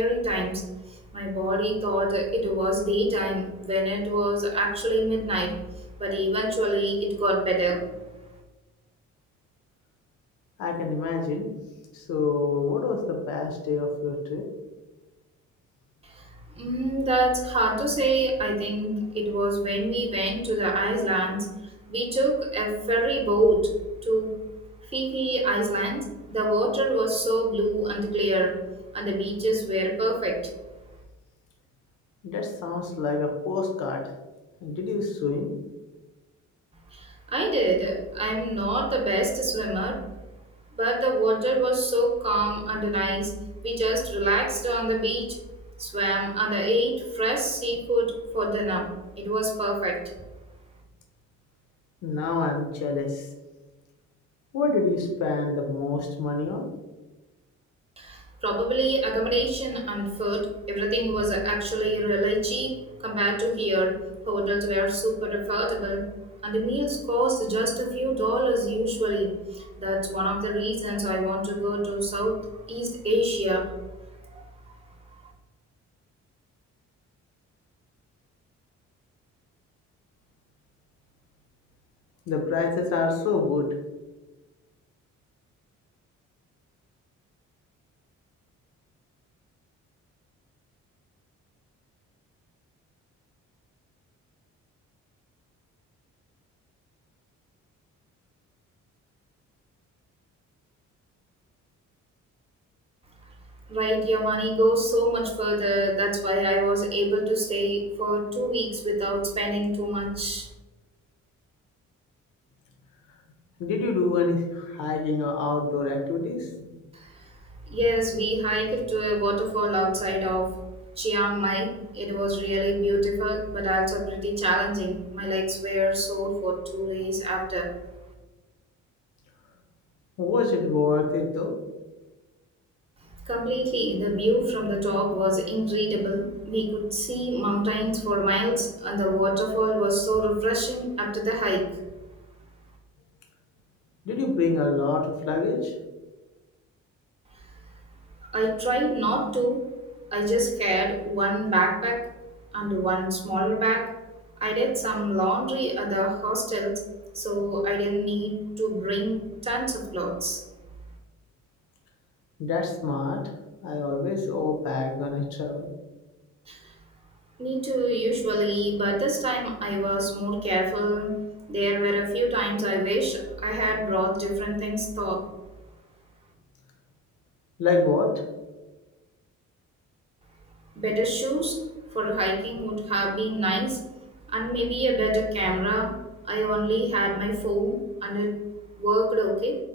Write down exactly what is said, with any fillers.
Several times. My body thought it was daytime when it was actually midnight, but eventually it got better. I can imagine. So, what was the best day of your trip? Mm, that's hard to say. I think it was when we went to the islands. We took a ferry boat to Fifi Island. The water was so blue and clear, and the beaches were perfect. That sounds like a postcard. Did you swim? I did. I'm not the best swimmer, but the water was so calm and nice. We just relaxed on the beach, swam, and ate fresh seafood for dinner. It was perfect. Now I'm jealous. What did you spend the most money on? Probably accommodation and food. Everything was actually really cheap compared to here. Hotels were super affordable, and the meals cost just a few dollars usually. That's one of the reasons I want to go to Southeast Asia. The prices are so good. Right, your money goes so much further. That's why I was able to stay for two weeks without spending too much. Did you do any hiking or outdoor activities? Yes, we hiked to a waterfall outside of Chiang Mai. It was really beautiful but also pretty challenging. My legs were sore for two days after. Was it worth it though? Completely, the view from the top was incredible. We could see mountains for miles, and the waterfall was so refreshing after the hike. Did you bring a lot of luggage? I tried not to. I just carried one backpack and one smaller bag. I did some laundry at the hostels, so I didn't need to bring tons of clothes. That's smart. I always overpack when I travel. Me too, usually, but this time I was more careful. There were a few times I wish I had brought different things though. Like what? Better shoes for hiking would have been nice, and maybe a better camera. I only had my phone and it worked okay.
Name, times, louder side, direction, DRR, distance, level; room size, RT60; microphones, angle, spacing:
voice 1, 0.0-5.6 6.0-7.8 16.0-23.7 24.0-24.3 24.9-28.6 28.9-30.4 36.9-40.0 40.7-43.3 43.6-45.4 45.8-50.0 58.0-64.0 64.3-66.0 66.4-72.4 72.7-73.7 74.3-74.4 103.7-110.5 116.9-117.3 117.7-120.5 121.0-127.7 133.3-141.6 147.4-147.5 148.3-149.6 150.1-152.1 152.5-153.9 154.4-156.8 157.1-160.4 166.5-166.7 167.4-171.1 171.5-175.2 180.8-181.6 181.9-183.8 184.3-186.0 186.2-188.3 188.8-189.6, right 1 dB, 20° right, 1 dB, 0.7 m, -26 dB
voice 2, 10.6-11.5 11.9-14.5 32.2-34.0 34.6-35.5 52.0-53.3 54.5-56.7 82.3-83.7 113.6-116.5 130.2-131.5 144.1-145.7 162.4-163.2 163.6-165.7 177.6-178.1, left 4 dB, 80° left, 3 dB, 0.6 m, -26 dB
4.0 x 2.0 x 2.5 m, 1.1 s
cardioid pair, 90°, 30 cm